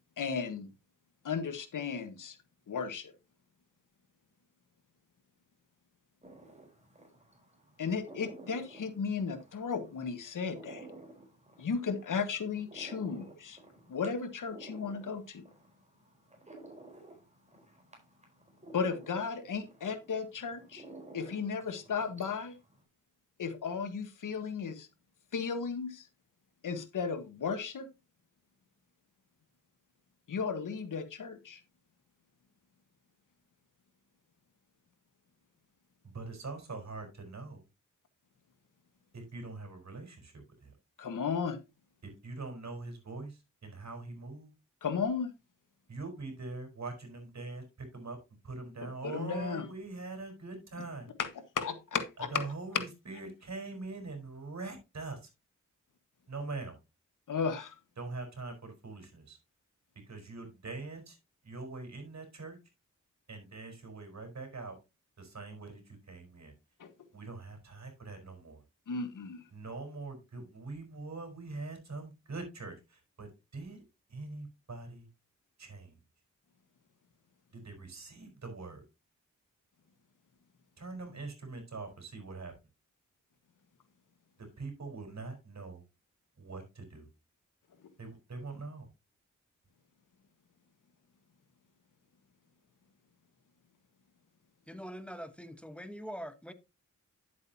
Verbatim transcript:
and understands worship. And it, it that hit me in the throat when he said that. You can actually choose whatever church you want to go to. But if God ain't at that church, if he never stopped by, if all you feeling is feelings instead of worship, you ought to leave that church. But it's also hard to know if you don't have a relationship with him. Come on. If you don't know his voice and how he moves. Come on. You'll be there watching them dance, pick them up and put them down. Put them oh, down. We had a good time. The Holy Spirit came in and wrecked us. No, ma'am. Ugh. Don't have time for the foolishness. Because you'll dance your way in that church and dance your way right back out the same way that you came in. We don't have time for that no more. Mm-mm. No more good. We were, we had some good church. But did anybody change? Did they receive the word? Turn them instruments off and see what happens. The people will not know what to do. They, they won't know. You know, another thing too, when you are, when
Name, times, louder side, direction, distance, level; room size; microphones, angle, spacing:
voice 1, 0.2-0.7 1.2-2.4 2.7-3.1 7.8-10.9 11.6-13.6 13.9-15.4 18.7-20.8 21.1-22.6 23.4-24.9 25.3-26.1 26.6-27.9 30.3-31.6 41.0-41.6 44.8-45.3 48.8-49.6 50.8-50.9 51.2-51.3 51.6-52.4 52.7-52.8 57.3-57.8 66.8-66.9 68.9-69.4, left 5 dB, 80° left, 1.5 m, -35 dB
sound 1, 6.2-22.8, right 2 dB, 20° right, 4.2 m, -54 dB
voice 2, 36.0-37.6 39.1-40.7 42.0-44.5 45.9-48.2 48.4-51.1 52.3-55.3 56.3-56.8 58.0-59.4 60.1-61.2 61.4-62.6 63.3-64.8 65.2-66.5 67.1-68.6 69.5-73.8 74.1-75.1 75.6-76.0 77.5-78.8 80.8-82.5 84.6-85.8 86.4-87.1 88.0-88.9, right 3 dB, 60° right, 4.4 m, -43 dB
voice 3, 94.7-96.5, equal, 5° left, 1.2 m, -43 dB
10.5 x 7.9 x 2.8 m
wide cardioid pair, 85°, 31 cm